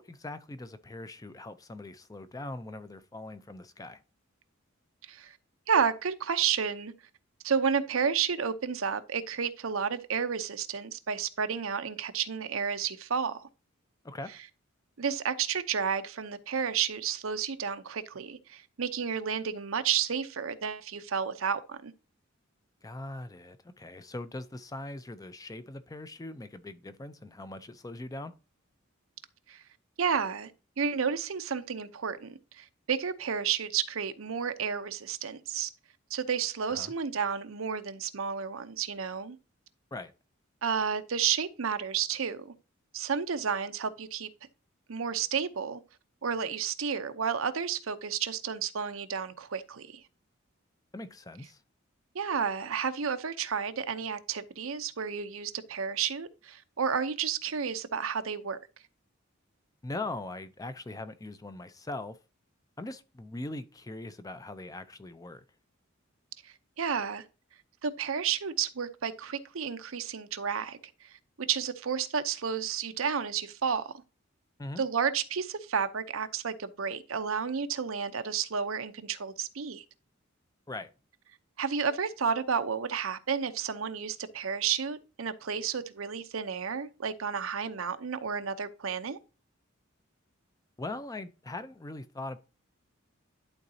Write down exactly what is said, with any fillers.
exactly does a parachute help somebody slow down whenever they're falling from the sky? Yeah, good question. So, when a parachute opens up, it creates a lot of air resistance by spreading out and catching the air as you fall. Okay. This extra drag from the parachute slows you down quickly, making your landing much safer than if you fell without one. Got it. Okay. So does the size or the shape of the parachute make a big difference in how much it slows you down? Yeah, you're noticing something important. Bigger parachutes create more air resistance, so they slow Uh-huh. someone down more than smaller ones, you know? Right. Uh, the shape matters too. Some designs help you keep more stable or let you steer, while others focus just on slowing you down quickly. That makes sense. Yeah, have you ever tried any activities where you used a parachute, or are you just curious about how they work? No, I actually haven't used one myself. I'm just really curious about how they actually work. Yeah, so parachutes work by quickly increasing drag, which is a force that slows you down as you fall. The Hmm. large piece of fabric acts like a brake, allowing you to land at a slower and controlled speed. Right. Have you ever thought about what would happen if someone used a parachute in a place with really thin air, like on a high mountain or another planet? Well, I hadn't really thought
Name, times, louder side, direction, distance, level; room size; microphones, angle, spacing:
voice 1, 0.0-4.0 14.0-14.3 22.8-28.3 36.7-36.9 39.9-40.1 50.9-51.6 59.8-62.2 62.8-65.4 74.6-74.8 80.7-80.9 90.8-92.4, left 2 dB, 20° left, 0.5 m, -41 dB
voice 2, 5.7-6.9 7.4-13.5 15.0-21.9 29.5-29.6 30.0-30.5 30.8-35.7 36.1-39.4 40.6-42.5 42.9-44.3 44.9-45.8 46.2-50.0 52.1-58.6 66.4-67.2 67.8-74.0 74.8-79.8 81.6-89.2, right 7 dB, 85° right, 0.7 m, -31 dB
11.5 x 3.9 x 2.7 m
head